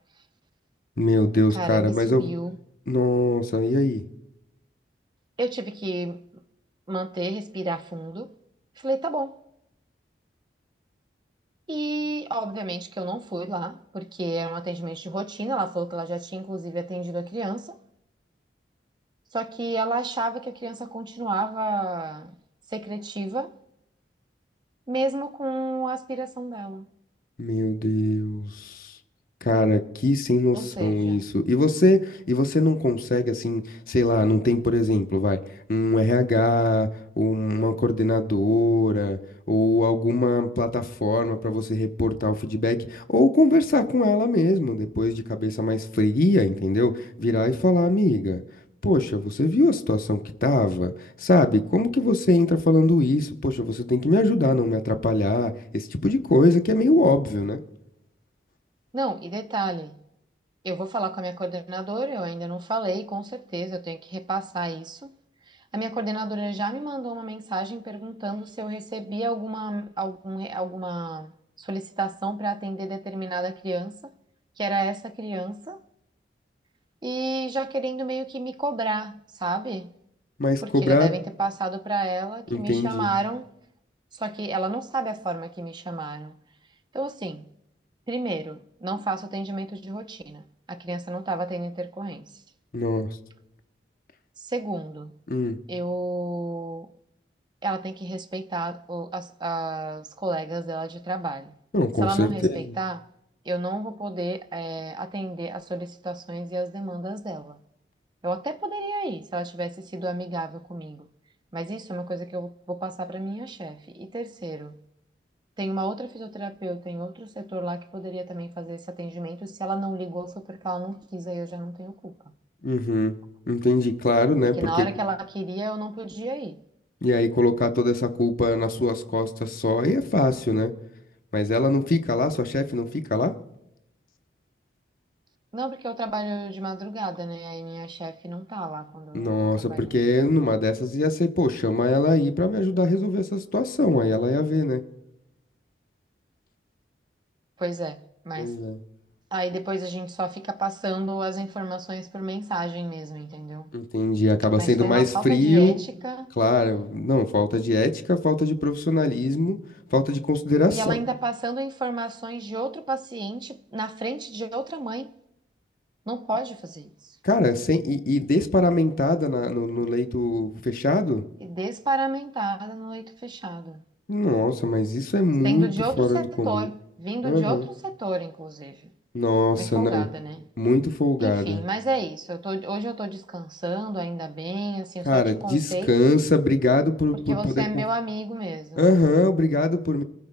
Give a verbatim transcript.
Meu Deus, Cara, cara, ele mas eu. sumiu. Nossa, e aí? Eu tive que manter, respirar fundo. Falei, tá bom. E, obviamente, que eu não fui lá, porque era um atendimento de rotina. Ela falou que ela já tinha, inclusive, atendido a criança. Só que ela achava que a criança continuava secretiva, mesmo com a aspiração dela. Meu Deus. Cara, que sem Ou noção seja, isso. E você, e você não consegue assim, sei lá, não tem, por exemplo, vai, um R H, uma coordenadora ou alguma plataforma para você reportar o feedback ou conversar com ela mesmo, depois de cabeça mais fria, entendeu? Virar e falar, amiga, poxa, você viu a situação que tava? Sabe? Como que você entra falando isso? Poxa, você tem que me ajudar, não me atrapalhar, esse tipo de coisa que é meio óbvio, né? não, e detalhe, eu vou falar com a minha coordenadora, eu ainda não falei, com certeza, eu tenho que repassar isso. A minha coordenadora já me mandou uma mensagem perguntando se eu recebi alguma, algum, alguma solicitação para atender determinada criança, que era essa criança, e já querendo meio que me cobrar, sabe? Mas Porque já cobrar, devem ter passado para ela que me entendi. chamaram, só que ela não sabe a forma que me chamaram. Então, assim, primeiro, não faço atendimento de rotina. A criança não estava tendo intercorrência. Nossa. Segundo, Hum, eu ela tem que respeitar o- as, as colegas dela de trabalho. não, Se com ela não certeza. respeitar, eu não vou poder, é, atender as solicitações e as demandas dela. Eu até poderia ir, se ela tivesse sido amigável comigo. Mas isso é uma coisa que eu vou passar para minha chefe. E terceiro, tem uma outra fisioterapeuta em outro setor lá que poderia também fazer esse atendimento. Se ela não ligou, foi porque ela não quis, aí eu já não tenho culpa. Uhum, entendi, claro, né? Porque na hora Porque. que ela queria, eu não podia ir. E aí colocar toda essa culpa nas suas costas só, aí é fácil, né? Mas ela não fica lá, sua chefe não fica lá? Não, porque eu trabalho de madrugada, né? Aí minha chefe não tá lá quando eu tô Nossa, trabalhando. porque numa dessas ia ser, pô, chama ela aí pra me ajudar a resolver essa situação. Aí ela ia ver, né? Pois é, mas Pois é. aí depois a gente só fica passando as informações por mensagem mesmo, entendeu? Entendi. Acaba Mas sendo foi uma mais falta de frio, ética. claro. Não, falta de ética, falta de profissionalismo, falta de E ela consideração. ainda passando informações de outro paciente na frente de outra mãe. Não pode fazer isso. Cara, sem, e, e desparamentada na- no, no leito fechado? E desparamentada no leito fechado. Nossa, mas isso é Sendo de muito outro fora do setor, comum. vindo de outro Aham. setor, inclusive. Bem Nossa, não. folgada, né? Muito Enfim, folgada. mas é isso. Eu tô, hoje eu tô descansando, ainda bem, assim, eu só Cara, te contei descansa. Obrigado por, porque por você é poder. meu amigo mesmo. Aham, obrigado por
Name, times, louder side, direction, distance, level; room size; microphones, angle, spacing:
voice 1, 1.0-2.3 2.9-4.0 27.4-28.9 29.4-33.6 33.9-35.4 35.7-36.9 37.2-39.2 39.5-46.9 47.2-48.4 48.8-50.9 51.2-57.6 80.4-81.1 82.5-83.1 92.7-93.1 95.3-95.6 101.7-102.8 122.6-123.2 123.5-124.8 127.0-130.7 131.3-133.3 139.1-144.8 148.4-148.8 153.7-155.8 156.4-159.6 159.9-161.0 167.2-171.2 174.1-175.7 176.0-176.7 177.2-177.7 179.1-180.1 180.6-181.6 185.0-187.8 188.8-190.0, left 2 dB, 50° left, 0.8 m, -22 dB
voice 2, 1.5-2.6 5.4-6.2 6.9-8.3 8.8-9.3 11.7-17.8 19.3-22.3 22.7-23.5 24.9-26.9 30.5-31.2 58.9-60.0 60.6-65.1 65.5-71.3 71.6-74.1 74.6-75.8 77.0-79.9 80.6-83.5 84.1-86.3 86.9-87.5 88.1-92.3 94.4-95.1 95.7-96.9 97.6-101.6 102.0-103.0 103.5-107.6 108.2-111.1 111.5-114.8 115.6-122.1 124.6-126.6 135.5-140.1 147.6-148.5 149.3-153.7 154.6-156.3 160.7-165.1 166.1-166.9 171.4-173.8 175.4-178.9 179.6-180.4 181.2-185.9 187.1-188.9, right 2 dB, 25° right, 0.6 m, -31 dB
27.0 x 14.5 x 2.2 m
head